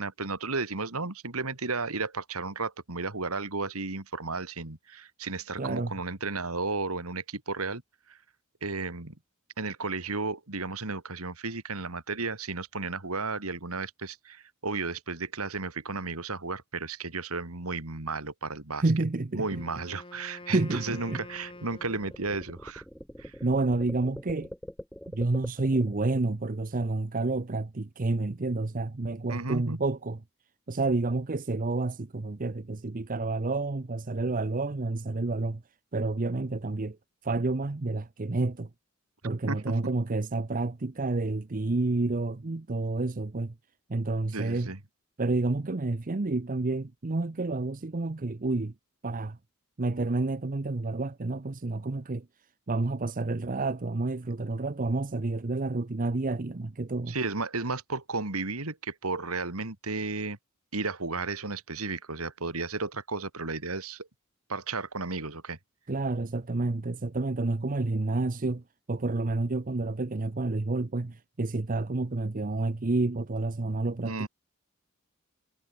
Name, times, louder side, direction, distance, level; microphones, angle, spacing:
voice 1, 0.0-7.8 8.1-8.2 8.6-9.1 9.6-18.8 19.3-22.8 23.2-23.3 29.3-29.8 39.5-39.6 44.3-44.8 57.1-60.4 60.7-64.1 64.5-65.6 74.0-74.3, right 3 dB, 80° right, 2.8 m, -33 dB
voice 2, 5.6-5.9 18.8-19.6 20.5-21.2 23.4-24.5 25.1-30.2 30.7-35.6 35.9-37.0 37.2-38.7 39.2-43.5 43.9-44.7 45.2-48.7 49.0-49.4 49.8-52.3 52.7-57.1 65.9-68.6 68.9-74.3, right 2 dB, 40° right, 0.7 m, -29 dB
Wind instrument woodwind instrument, 19.3-22.6, left 2 dB, 25° left, 4.7 m, -47 dB
sound 1, 20.4-26.2, equal, ahead, 5.9 m, -44 dB
head